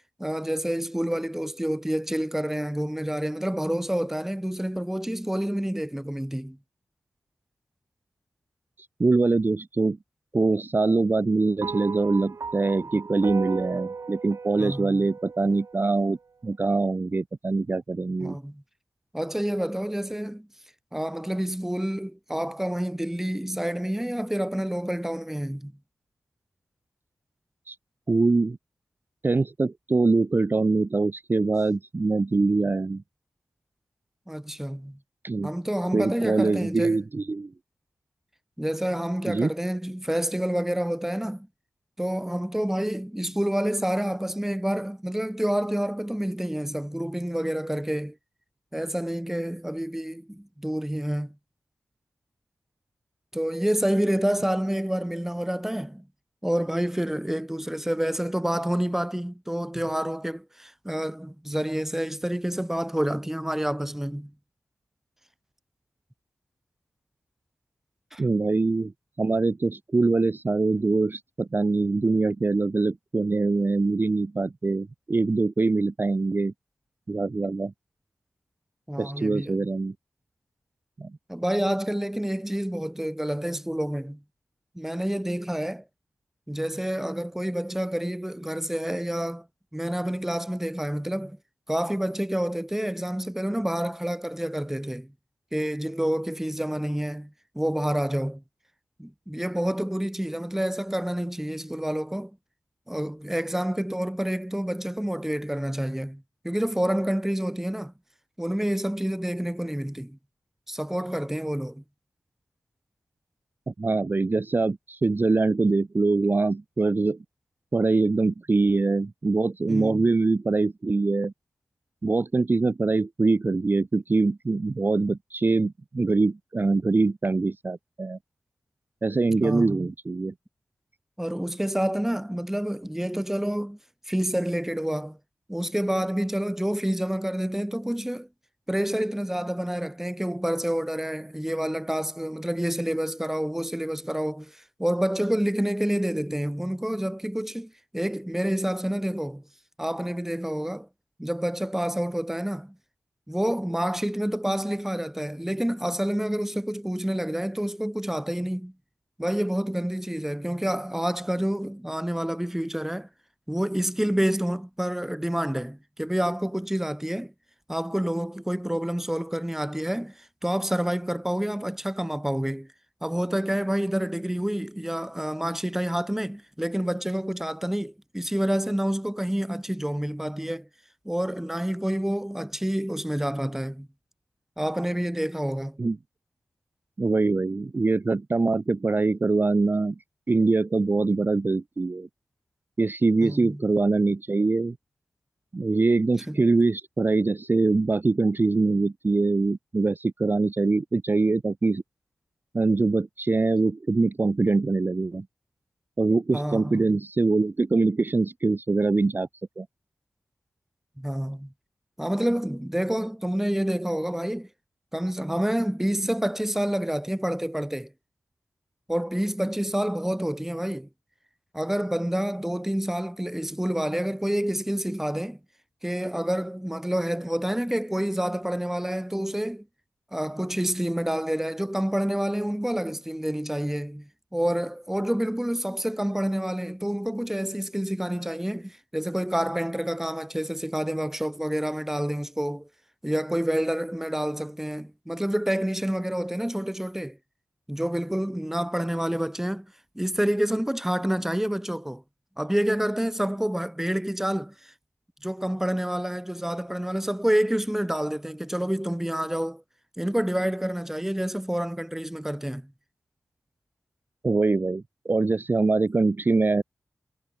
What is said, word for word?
अ, जैसे स्कूल वाली दोस्ती होती है, चिल कर रहे हैं, घूमने जा रहे हैं, मतलब भरोसा होता है ना एक दूसरे पर, वो चीज कॉलेज में नहीं देखने को मिलती। स्कूल वाले दोस्तों को सालों बाद मिलने चले जाओ, लगता है कि कल ही मिले हैं। लेकिन कॉलेज हाँ वाले पता नहीं कहाँ हो, कहाँ होंगे, पता नहीं क्या करेंगे। हाँ। अच्छा ये बताओ, जैसे आ, मतलब स्कूल आपका वहीं दिल्ली साइड में ही है या फिर अपना लोकल टाउन में है? स्कूल टेंथ तक तो लोकल टाउन में था, उसके बाद मैं दिल्ली आया हूँ। अच्छा। हम्म, हम तो हम फिर पता है क्या करते कॉलेज हैं, भी जै, दिल्ली में। जैसा हम क्या जी। करते हैं, फेस्टिवल वगैरह होता है ना, तो हम तो भाई स्कूल वाले सारे आपस में एक बार, मतलब त्योहार त्योहार पे तो मिलते ही हैं सब, ग्रुपिंग वगैरह करके। ऐसा नहीं कि अभी भी दूर ही हैं। तो ये सही भी रहता है, साल में एक बार मिलना हो जाता है। और भाई फिर एक दूसरे से वैसे तो बात हो नहीं पाती, तो त्योहारों के अ, जरिए से इस तरीके से बात हो जाती है हमारी आपस में। भाई हमारे तो स्कूल वाले सारे दोस्त पता नहीं दुनिया के अलग अलग कोने में मिल ही नहीं पाते। एक दो को ही मिल पाएंगे ज्यादा से ज्यादा हाँ ये भी फेस्टिवल्स है। वगैरह में। अब भाई आजकल लेकिन एक चीज बहुत गलत है स्कूलों में, मैंने ये देखा है। जैसे अगर कोई बच्चा गरीब घर से है, या मैंने अपनी क्लास में देखा है, मतलब काफी बच्चे क्या होते थे, एग्जाम से पहले ना बाहर खड़ा कर दिया करते थे कि जिन लोगों की फीस जमा नहीं है वो बाहर आ जाओ। ये बहुत बुरी चीज है, मतलब ऐसा करना नहीं चाहिए स्कूल वालों को। और एग्जाम के तौर पर एक तो बच्चे को मोटिवेट करना चाहिए, क्योंकि जो फॉरेन कंट्रीज होती है ना, उनमें ये सब चीजें देखने को नहीं मिलती, सपोर्ट करते हैं वो लोग। हाँ भाई, जैसे आप स्विट्जरलैंड को देख लो, वहाँ पर पढ़ाई एकदम फ्री है। बहुत हम्म। नॉर्वे में भी पढ़ाई फ्री है। बहुत कंट्रीज में पढ़ाई फ्री कर दी है, क्योंकि बहुत बच्चे गरीब अ, गरीब फैमिली से आते हैं। ऐसा इंडिया में भी हाँ, होना चाहिए। और उसके साथ ना, मतलब ये तो चलो फीस से रिलेटेड हुआ, उसके बाद भी चलो जो फीस जमा कर देते हैं तो कुछ प्रेशर इतना ज्यादा बनाए रखते हैं कि ऊपर से ऑर्डर है, ये वाला टास्क, मतलब ये सिलेबस कराओ, वो सिलेबस कराओ, और बच्चे को लिखने के लिए दे देते हैं उनको, जबकि कुछ एक मेरे हिसाब से ना, देखो आपने भी देखा होगा, जब बच्चा पास आउट होता है ना, वो मार्कशीट में तो पास लिखा आ जाता है, लेकिन असल में अगर उससे कुछ पूछने लग जाए तो उसको कुछ आता ही नहीं। भाई ये बहुत गंदी चीज है, क्योंकि आ- आज का जो आने वाला भी फ्यूचर है, वो स्किल बेस्ड पर डिमांड है, कि भाई आपको कुछ चीज आती है, आपको लोगों की कोई प्रॉब्लम सॉल्व करनी आती है, तो आप सरवाइव कर पाओगे, आप अच्छा कमा पाओगे। अब होता क्या है भाई, इधर डिग्री हुई या मार्कशीट आई हाथ में, लेकिन बच्चे को कुछ आता नहीं, इसी वजह से ना उसको कहीं अच्छी जॉब मिल पाती है, और ना ही कोई वो अच्छी उसमें जा पाता है। आपने भी ये देखा होगा। वही वही ये रट्टा मार के पढ़ाई करवाना इंडिया का बहुत बड़ा गलती है। ये सीबीएसई को हम्म। करवाना नहीं चाहिए। ये एकदम स्किल बेस्ड पढ़ाई जैसे बाकी कंट्रीज में होती है वैसे करानी चाहिए चाहिए ताकि जो बच्चे हैं वो खुद में कॉन्फिडेंट होने लगेगा। और वो उस हाँ कॉन्फिडेंस से वो लोग के कम्युनिकेशन स्किल्स वगैरह भी जाग सके। हाँ हाँ, मतलब देखो तुमने ये देखा होगा भाई, कम से हमें बीस से पच्चीस साल लग जाती है पढ़ते पढ़ते, और बीस पच्चीस साल बहुत होती हैं भाई। अगर बंदा दो तीन साल के- स्कूल वाले अगर कोई एक स्किल सिखा दें, कि अगर मतलब है, होता है ना कि कोई ज्यादा पढ़ने वाला है तो उसे अ, कुछ स्ट्रीम में डाल दिया जाए, जो कम पढ़ने वाले हैं उनको अलग स्ट्रीम देनी चाहिए, और और जो बिल्कुल सबसे कम पढ़ने वाले हैं तो उनको कुछ ऐसी स्किल सिखानी चाहिए, जैसे कोई कारपेंटर का काम अच्छे से सिखा दें, वर्कशॉप वगैरह में डाल दें उसको, या कोई वेल्डर में डाल सकते हैं, मतलब जो टेक्नीशियन वगैरह होते हैं ना छोटे छोटे, जो बिल्कुल ना पढ़ने वाले बच्चे हैं, इस तरीके से उनको छांटना चाहिए बच्चों को। अब ये क्या करते हैं, सबको भ- भेड़ की चाल, जो कम पढ़ने वाला है जो ज्यादा पढ़ने वाला है सबको एक ही उसमें डाल देते हैं कि चलो भी तुम भी यहाँ जाओ। इनको डिवाइड करना चाहिए जैसे फॉरेन कंट्रीज में करते हैं। वही वही और जैसे हमारे कंट्री में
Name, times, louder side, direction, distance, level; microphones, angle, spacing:
voice 1, 0.2-6.6 12.8-12.9 14.6-15.1 18.2-18.6 19.1-20.5 20.9-25.7 34.3-35.0 35.4-37.0 38.6-41.5 42.0-48.2 48.7-51.4 53.3-56.1 56.4-64.3 68.1-68.2 78.9-79.7 81.3-84.2 84.7-85.8 86.5-89.5 89.7-91.4 91.7-95.1 95.5-98.4 99.0-102.4 102.9-107.9 108.4-110.2 110.7-111.8 119.7-120.1 129.3-129.9 131.2-133.8 134.1-135.2 135.5-138.3 138.7-149.4 149.8-150.9 151.2-152.8 153.3-158.7 159.2-163.1 163.5-167.3 167.7-172.7 173.0-180.7 181.0-183.9 184.6-185.8 193.2-193.7 196.3-196.5 206.3-206.9 211.0-211.5 212.0-214.5 214.9-217.9 218.9-220.9 221.5-225.4 225.8-229.7 230.1-242.7 243.0-247.2 247.7-252.0 252.4-254.7 255.2-259.6 260.0-262.7, right 1 dB, 5° right, 0.9 m, -28 dB
voice 2, 9.0-10.0 10.3-16.2 16.4-18.4 27.7-27.8 28.1-28.6 29.2-33.0 35.2-35.5 35.9-37.5 39.3-39.5 68.2-68.9 69.2-76.5 77.1-77.7 79.0-79.9 81.0-81.1 113.7-117.2 117.7-121.3 122.0-128.2 129.0-130.3 185.8-186.0 187.0-190.0 190.3-192.1 192.8-194.8 195.5-201.8 202.5-205.3 206.0-209.3 209.6-209.7 264.2-266.6, right 3 dB, 40° right, 0.5 m, -23 dB
sound 1, 11.6-16.0, right 5 dB, 70° right, 1.4 m, -36 dB
cardioid pair, 60°, 5 cm